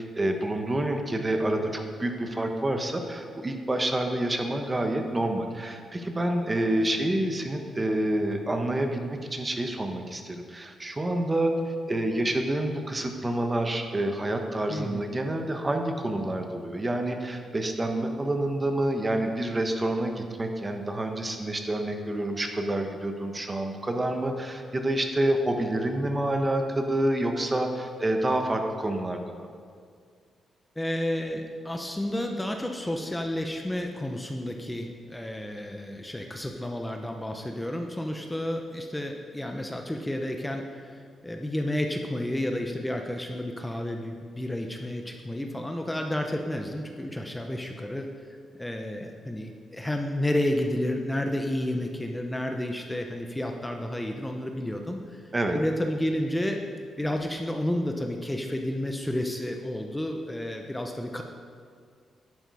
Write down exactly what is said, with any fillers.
eee, bulunduğun ülkede arada çok büyük bir fark varsa bu ilk başlarda yaşaman gayet normal. Peki ben, eee, şeyi seni, eee, anlayabilmek için şeyi sormak isterim. Şu anda, eee, yaşadığın bu kısıtlamalar, eee, hayat Hı tarzında hı. genelde hangi konularda oluyor? Yani beslenme alanında mı? Yani bir restorana gitmek, yani daha öncesinde, işte, örnek veriyorum, şu kadar gidiyordun, şu an bu kadar mı? Ya da, işte, hobilerinle mi alakalı yoksa, eee, daha farklı konularda mı? Eee, aslında daha çok sosyalleşme konusundaki, eee, şey, kısıtlamalardan bahsediyorum. Sonuçta, işte, yani, mesela Türkiye'deyken, eee, bir yemeğe çıkmayı ya da, işte, bir arkadaşımla bir kahve, bir bira içmeye çıkmayı falan o kadar dert etmezdim. Çünkü üç aşağı beş yukarı, eee, hani, hem nereye gidilir, nerede iyi yemek yenir, nerede, işte, hani, fiyatlar daha iyidir onları biliyordum. Evet, Buraya tabii gelince birazcık şimdi onun da tabii keşfedilme süresi oldu. Eee, biraz tabii ka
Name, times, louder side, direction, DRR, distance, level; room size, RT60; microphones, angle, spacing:
voice 1, 0.0-11.5 11.9-29.5 55.3-55.6, right 1 dB, 20° right, 5 dB, 1.1 m, -28 dB
voice 2, 14.7-15.1 30.8-48.1 48.6-56.6 57.0-61.2, left 1 dB, 10° left, 3 dB, 0.8 m, -31 dB
10.5 x 8.8 x 4.9 m, 2.1 s
cardioid pair, 100°, 0 cm